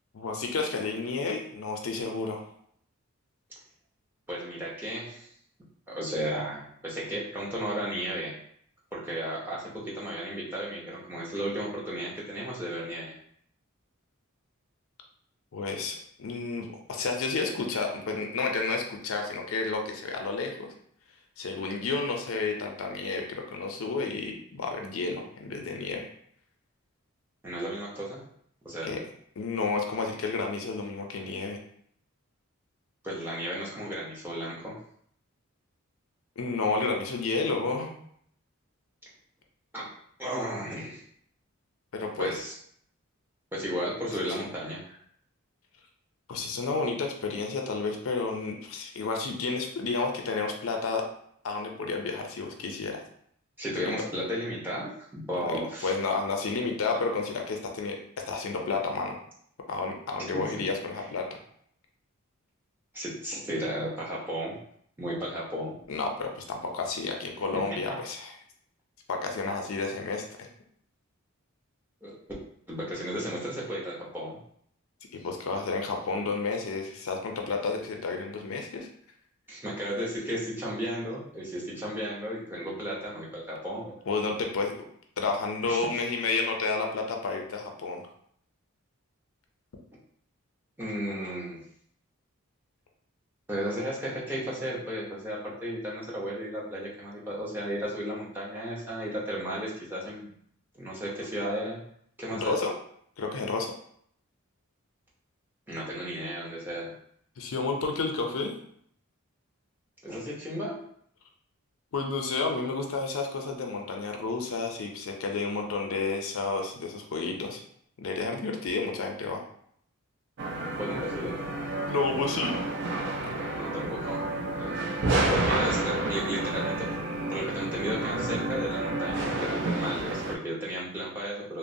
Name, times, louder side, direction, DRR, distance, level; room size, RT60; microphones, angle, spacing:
voice 1, 0.1-2.4 15.5-20.7 21.4-26.1 28.8-29.0 29.4-31.6 36.4-37.9 41.9-42.4 46.3-51.1 51.4-53.0 53.8-54.0 55.4-59.2 59.7-61.4 65.9-68.3 69.1-70.5 75.1-78.9 84.1-84.7 85.2-88.0 102.3-102.7 103.2-103.7 107.4-108.5 111.9-117.6 118.0-119.4 121.9-122.6 123.3-123.4 125.2-125.4, left 4 dB, 75° left, 2 dB, 0.4 m, -31 dB
voice 2, 4.3-5.3 5.9-8.4 8.9-13.1 27.4-28.2 28.6-29.0 33.0-34.8 39.7-39.9 40.2-41.0 42.2-42.5 43.5-45.0 53.6-55.9 60.3-60.6 62.9-64.6 65.0-65.8 67.5-67.8 72.0-72.2 72.7-74.4 79.5-84.0 85.6-86.0 90.8-91.6 93.5-100.3 100.7-101.8 102.2-102.6 105.7-106.9 110.0-110.8 120.7-121.4 123.5-124.2 124.6-124.8 125.3-126.9 127.3-131.6, equal, 10° right, -6 dB, 0.6 m, -34 dB
sound 1, 120.4-130.3, right 2 dB, 50° right, 0.3 m, -30 dB
2.9 x 2.0 x 2.5 m, 0.65 s
head